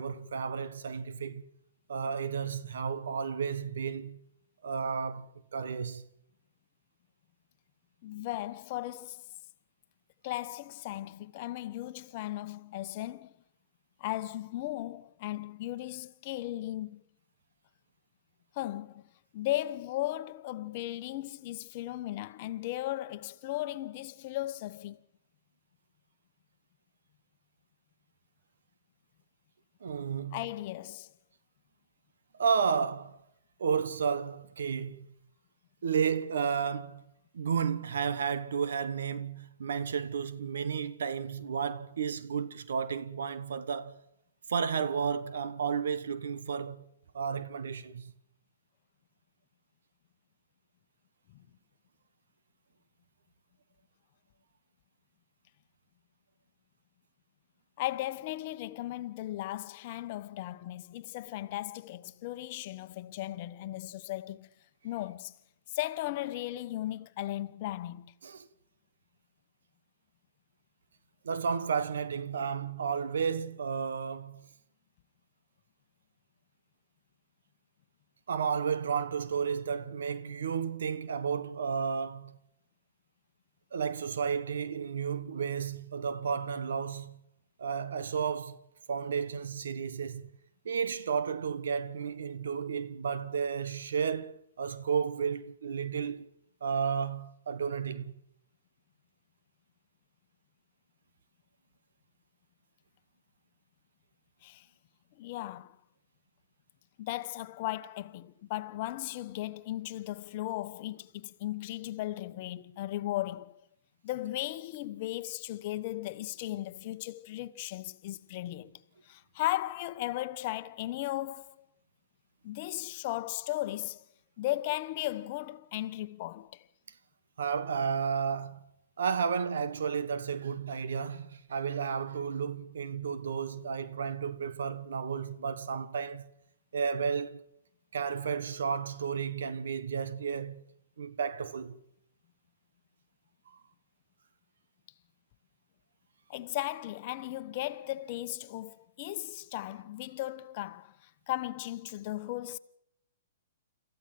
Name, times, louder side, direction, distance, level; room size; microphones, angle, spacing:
voice 1, 0.0-1.4 1.9-4.2 4.6-5.2 5.5-6.1 29.8-30.4 32.3-33.2 33.6-35.0 35.8-37.0 37.3-44.0 44.5-46.9 47.1-48.1 68.2-68.5 71.2-74.4 78.3-82.4 83.7-87.2 87.6-88.6 88.9-90.3 90.6-96.2 96.6-98.1 127.4-128.6 129.0-136.3 136.7-137.4 137.9-140.6 141.0-141.8, right 6 dB, 80° right, 1.2 m, -32 dB
voice 2, 8.0-9.2 10.2-13.3 14.0-17.0 18.5-19.0 19.3-25.0 30.3-31.1 51.3-51.4 57.8-64.5 64.8-65.3 65.7-68.1 104.4-104.7 105.1-105.8 107.0-113.6 114.0-121.6 122.4-124.0 124.4-126.7 146.3-152.6, left 15 dB, 45° left, 1.0 m, -36 dB
26.5 x 14.5 x 7.6 m
hypercardioid pair, 140°, 0 cm